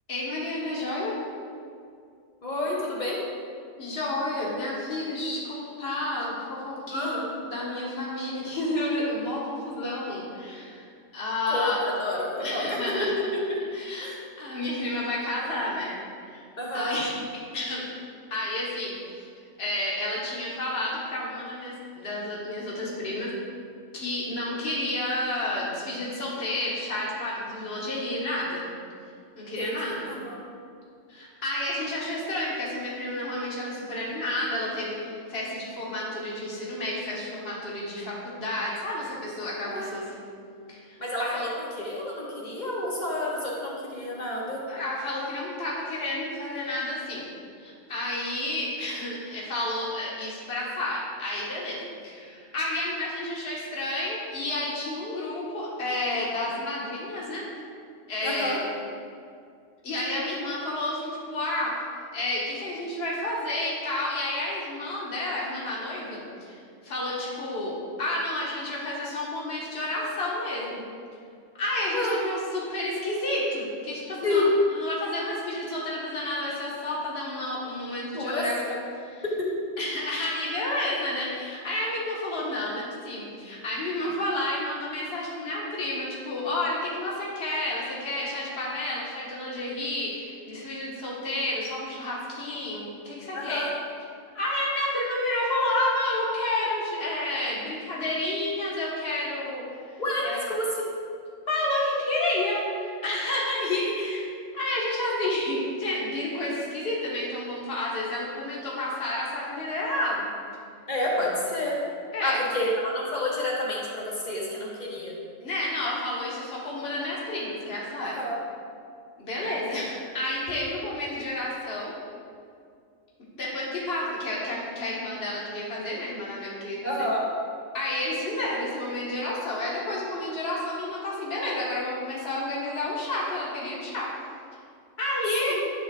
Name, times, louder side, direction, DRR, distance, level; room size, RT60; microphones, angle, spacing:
voice 1, 0.1-1.1 3.8-10.8 11.1-11.8 12.4-13.1 13.7-14.1 14.4-16.0 16.2-16.4 16.7-17.9 18.3-19.3 19.6-23.3 23.9-28.7 29.4-30.1 31.1-40.2 40.7-41.4 44.7-47.3 47.6-57.4 58.1-58.6 59.8-61.7 62.1-70.8 71.6-78.8 79.1-79.2 79.8-93.6 94.3-100.0 100.2-100.4 101.5-104.3 104.5-110.2 112.1-112.4 115.4-118.2 119.2-121.9 123.3-127.0 127.7-134.1 135.0-135.6, left 1 dB, 50° left, -5 dB, 1.7 m, -30 dB
voice 2, 2.4-3.2 6.9-7.2 11.5-12.8 13.3-13.6 14.0-14.2 16.6-16.9 29.6-30.4 39.7-39.9 41.0-41.5 41.8-44.6 58.2-58.6 71.9-72.1 74.2-74.5 78.1-78.7 79.2-79.3 93.3-93.7 100.0-100.9 110.9-111.8 112.2-115.1 118.0-118.4 126.8-127.2 135.4-135.6, left 1 dB, 35° left, -4 dB, 1.4 m, -29 dB
11.5 x 6.3 x 2.4 m, 2.3 s
omnidirectional pair, 1.4 m